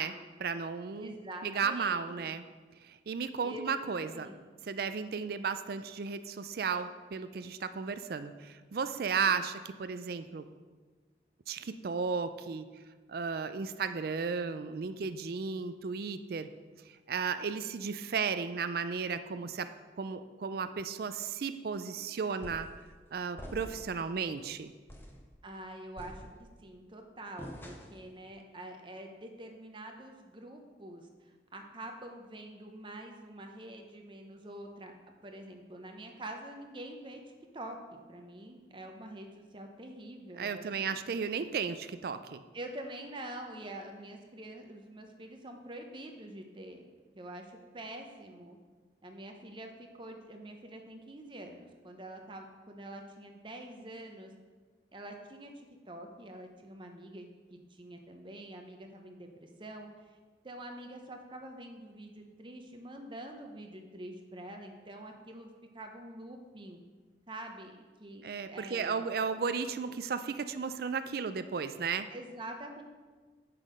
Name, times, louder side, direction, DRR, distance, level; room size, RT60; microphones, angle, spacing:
voice 1, 0.0-1.1 1.4-2.4 2.8-4.3 4.6-10.4 11.5-12.7 13.1-16.5 17.1-19.7 20.0-22.7 23.1-24.7 40.3-42.4 68.2-72.1, right 5 dB, 55° right, 11 dB, 0.4 m, -34 dB
voice 2, 1.0-2.3 3.4-4.4 9.1-9.4 25.4-26.3 26.6-34.9 35.2-37.2 37.5-37.8 38.1-40.9 42.5-46.9 47.2-48.6 49.0-54.3 54.9-57.2 57.5-59.9 60.4-66.8 67.3-69.0 72.1-72.8, right 1 dB, 25° right, 4 dB, 0.7 m, -46 dB
sound 1, 22.4-22.8 23.4-24.0 24.4-24.5 24.9-25.2 26.0-26.6 27.4-28.1, equal, 10° left, 0.8 m, -46 dB
8.3 x 5.8 x 5.1 m, 1.4 s
head